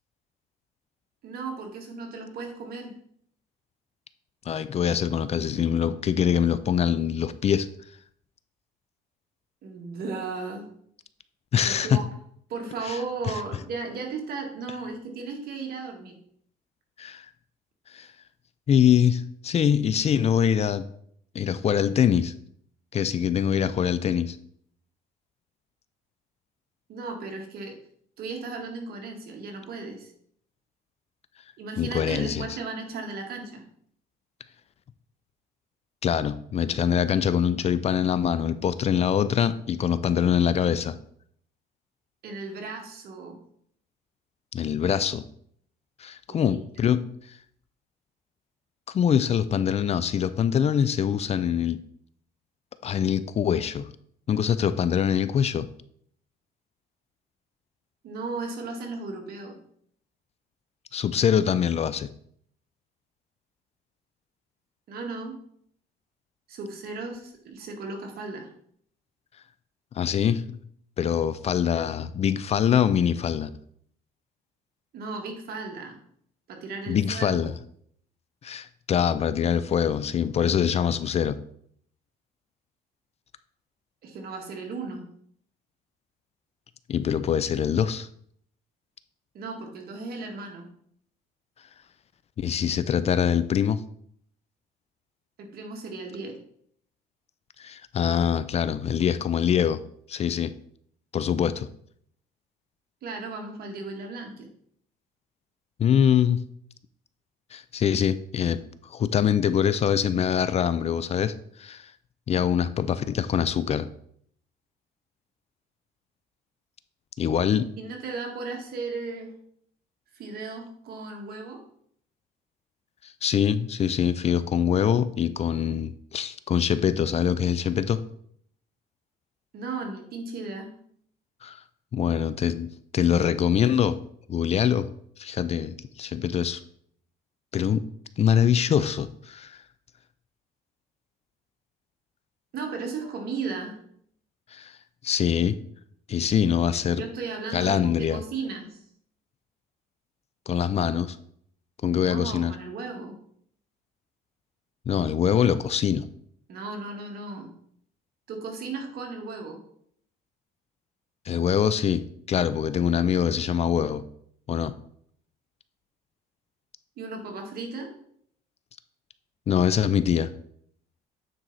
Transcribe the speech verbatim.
No, porque esos no te los puedes comer. Ay, ¿qué voy a hacer con los calcetines? ¿Me lo- ¿Qué quiere que me los pongan los pies? Da. Ya, por favor, ya, ya te está. No, es que tienes que ir a dormir. Y sí, y sí, no voy a ir a, ir a jugar al tenis. ¿Qué decir que tengo que ir a jugar al tenis? No, pero es que tú ya estás hablando en coherencia, ya no puedes. Imagínate, después te Incoherencias. van a echar de la cancha. Claro, me echan de la cancha con un choripán en la mano, el postre en la otra y con los pantalones en la cabeza, En el brazo. en el brazo. ¿Cómo? Sí. Pero, ¿cómo voy a usar los pantalones? No, si los pantalones se usan en el, ah, en el cuello. ¿Nunca usaste los pantalones en el cuello? No, eso lo hacen los europeos. Sub-Zero también lo hace. No, no. Sub-Zero se coloca falda. ¿Ah, sí? Pero falda, ¿big falda o mini falda? No, big falda. Para tirar el Big falda. fuego. Claro, para tirar el fuego, sí, por eso se llama Sub-Zero. Es que no va a ser el uno. Y pero puede ser el dos. No, porque el dos es el hermano. ¿Y si se tratara del primo? El primo sería el diez. Ah, claro, el diez como el Diego. Sí, sí, por supuesto. Claro, vamos para el Diego y la Blanca. Mm, sí, sí, eh, justamente por eso a veces me agarra hambre, ¿vos sabés? Y hago unas papas fritas con azúcar. Igual, ¿Y no te da por hacer eh, fideos con huevo? sí, sí, sí, fideos con huevo y con, con chepeto, ¿sabés lo que es el chepeto? No, ni pinche idea. Bueno, te, te lo recomiendo, googlealo. Fíjate, el chepeto es, pero maravilloso. No, pero eso es comida. Sí, y sí, no va a Yo ser estoy hablando de con qué calandria cocinas. con las manos. ¿Con qué voy a No, cocinar? con el huevo. No, el huevo lo cocino. No, no, no, no. Tú cocinas con el huevo. El huevo sí, claro, porque tengo un amigo que se llama huevo, ¿o no? ¿Y una papa frita? No, esa es mi tía.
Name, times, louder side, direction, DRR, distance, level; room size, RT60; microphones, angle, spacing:
voice 1, 1.2-2.9 9.6-10.7 11.6-12.1 12.5-16.2 26.9-27.7 28.2-30.1 31.6-33.6 42.2-43.4 46.3-46.9 58.0-59.6 64.9-65.4 66.5-68.5 74.9-76.0 76.5-77.4 84.0-85.1 89.3-90.7 95.4-96.4 103.0-104.5 117.8-119.3 120.1-121.6 129.5-130.7 142.5-143.8 146.9-148.8 151.9-153.2 156.5-157.5 158.3-159.6 167.0-167.9, right 4 dB, 65° right, 2 dB, 1.8 m, -35 dB
voice 2, 4.5-7.7 11.5-12.0 12.8-13.0 13.3-13.4 17.0-17.3 17.9-18.1 18.7-20.8 21.3-22.3 22.9-24.4 31.8-32.5 36.0-41.0 44.5-45.2 46.0-47.0 47.3-47.4 48.9-51.8 52.8-53.9 54.3-55.7 60.9-62.1 70.0-70.6 71.0-73.5 76.9-77.5 78.4-81.4 86.9-88.1 92.4-93.8 97.6-99.8 100.1-100.5 101.1-101.7 105.8-106.4 107.5-108.6 108.8-111.3 111.6-111.9 112.3-113.9 117.2-117.7 123.0-128.0 131.4-131.6 131.9-132.7 132.9-134.0 134.3-134.9 135.2-136.6 137.5-137.8 138.2-139.6 144.5-144.8 145.0-145.6 146.1-147.0 147.5-148.2 150.5-151.2 151.8-152.5 154.9-156.1 161.3-164.0 164.5-164.7 169.5-170.3, left 8 dB, 40° left, 14 dB, 0.4 m, -24 dB
9.0 x 4.5 x 4.0 m, 0.65 s
cardioid pair, 110°, 17 cm